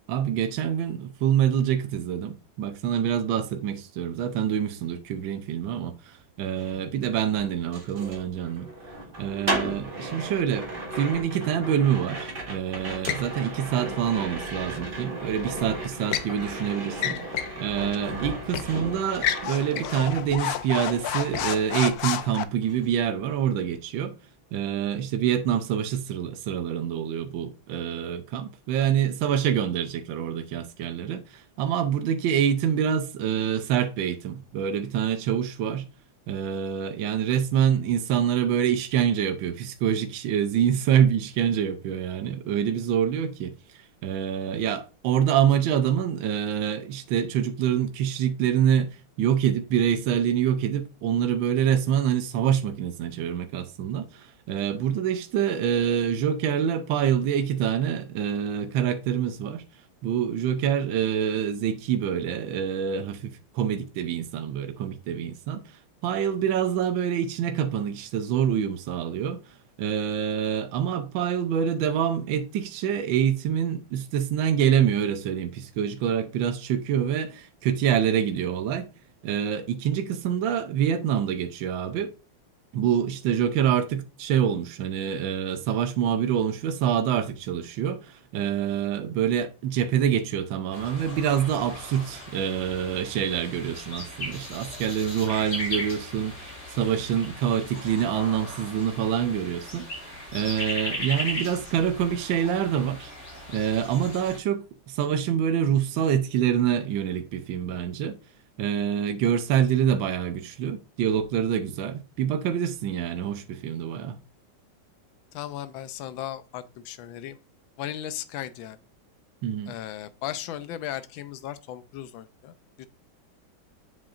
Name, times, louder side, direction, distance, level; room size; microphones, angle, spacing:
voice 1, 0.1-8.7 9.2-24.1 24.5-35.9 36.3-59.6 60.0-69.4 69.8-78.9 79.2-82.1 82.7-103.1 103.5-108.2 108.6-114.2 119.4-119.7, right 9 dB, 80° right, 1.4 m, -26 dB
sound 1, 6.5-20.6 20.9-22.4 22.6-23.0, right 2 dB, 25° right, 1.8 m, -36 dB
sound 2, 13.1-13.3 15.5-16.3 16.9-17.6 17.9-18.0 18.5-18.7 19.1-22.4, left 10 dB, 70° left, 0.9 m, -30 dB
sound 3, 90.7-104.4, left 1 dB, 55° left, 4.9 m, -37 dB
voice 2, 115.3-117.4 117.8-118.8 119.7-122.9, left 11 dB, 85° left, 1.4 m, -36 dB
7.5 x 6.0 x 2.4 m
omnidirectional pair, 2.1 m